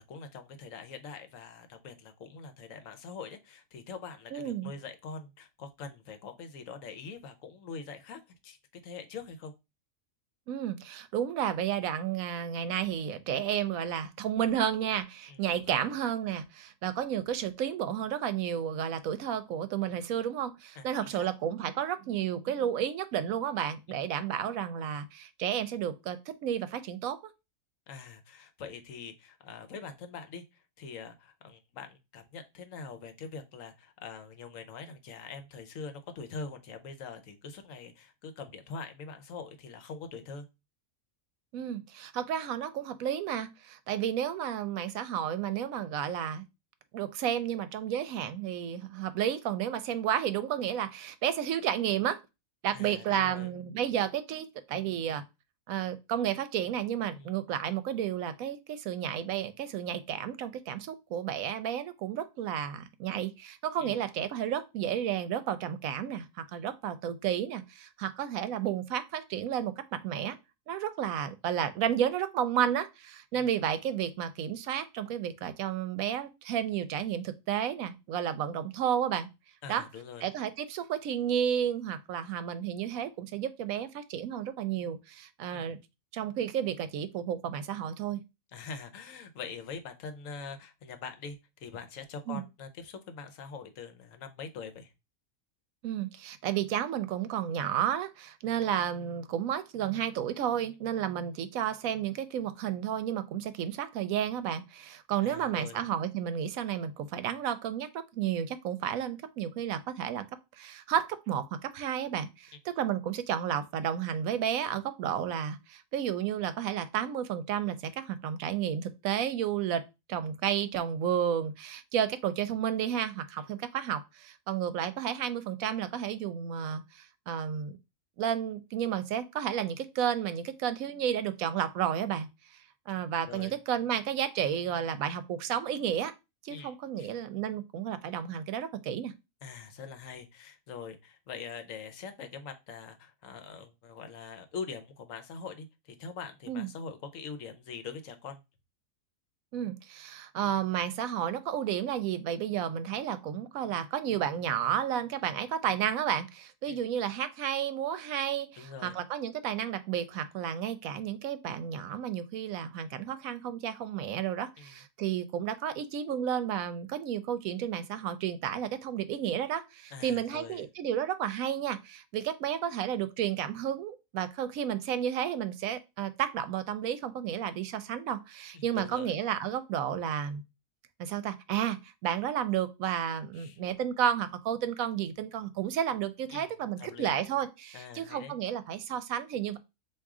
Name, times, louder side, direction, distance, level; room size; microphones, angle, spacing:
voice 1, 0.0-8.6 8.8-9.5 15.3-15.9 20.8-21.3 27.9-40.5 52.7-53.5 57.1-57.3 63.8-64.0 73.3-73.5 79.6-80.3 85.5-85.7 88.5-94.9 105.2-105.8 133.3-133.6 136.5-137.1 139.4-148.4 156.7-156.8 158.6-159.0 164.6-164.7 169.9-170.6 178.5-179.1 183.3-183.6 186.3-186.5 186.8-187.2 187.7-188.3, left 5 dB, 70° left, 1.1 m, -44 dB
voice 2, 4.3-4.7 10.5-27.2 41.5-46.5 46.9-52.2 52.6-55.2 55.7-70.4 70.7-79.3 79.7-79.8 80.2-85.8 86.1-88.2 92.3-92.4 95.8-110.3 110.6-119.8 120.1-127.8 128.2-132.6 132.9-136.1 136.4-139.1 146.5-146.7 149.5-180.4 181.0-189.6, right 9 dB, 80° right, 1.0 m, -32 dB
3.6 x 2.7 x 4.7 m
omnidirectional pair, 1.4 m